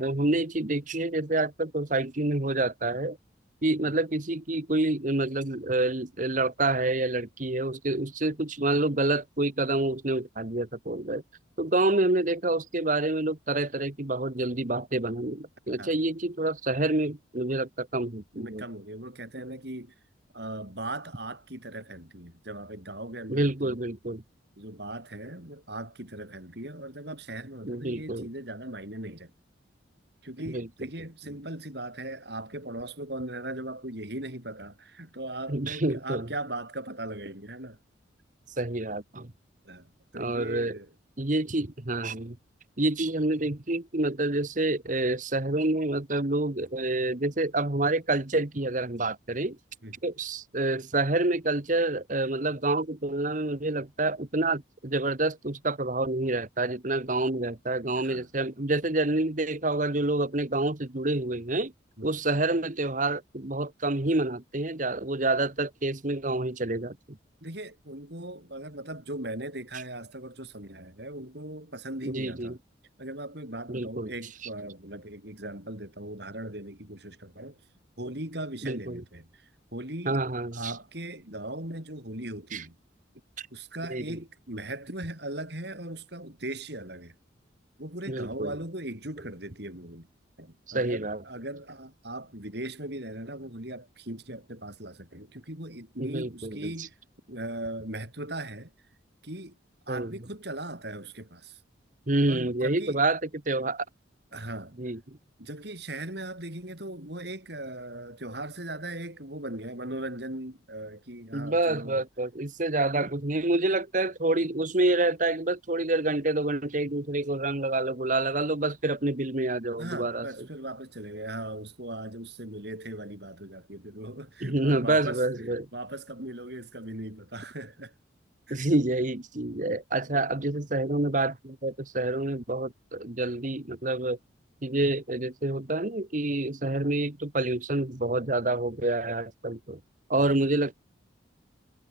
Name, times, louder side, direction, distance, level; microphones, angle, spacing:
voice 1, 0.0-3.2 3.6-11.2 11.6-18.6 23.3-24.2 27.6-28.3 30.5-30.7 35.5-36.3 38.6-39.3 40.1-40.7 41.2-42.4 42.8-49.6 50.0-61.7 62.0-67.2 72.0-72.6 73.7-74.1 78.6-79.0 80.1-80.7 82.5-82.6 83.4-83.5 83.9-84.2 88.1-88.5 90.7-91.2 96.0-96.7 99.9-100.1 102.1-103.8 104.8-105.2 111.3-120.3 124.4-125.7 128.5-134.2 134.6-139.8 140.1-140.7, right 2 dB, 40° right, 1.4 m, -28 dB
voice 2, 18.3-19.9 20.3-23.8 24.6-29.3 30.2-37.8 39.7-40.9 49.8-49.9 58.0-58.3 62.0-62.1 67.4-72.6 73.0-77.6 78.0-80.2 80.5-82.8 83.5-87.2 87.8-90.1 90.4-96.9 97.3-98.7 99.2-99.6 99.9-101.6 102.3-103.0 104.3-104.8 105.4-112.1 119.8-127.9 128.5-128.6 130.0-130.1 140.1-140.4, right 1 dB, 55° right, 7.1 m, -39 dB
head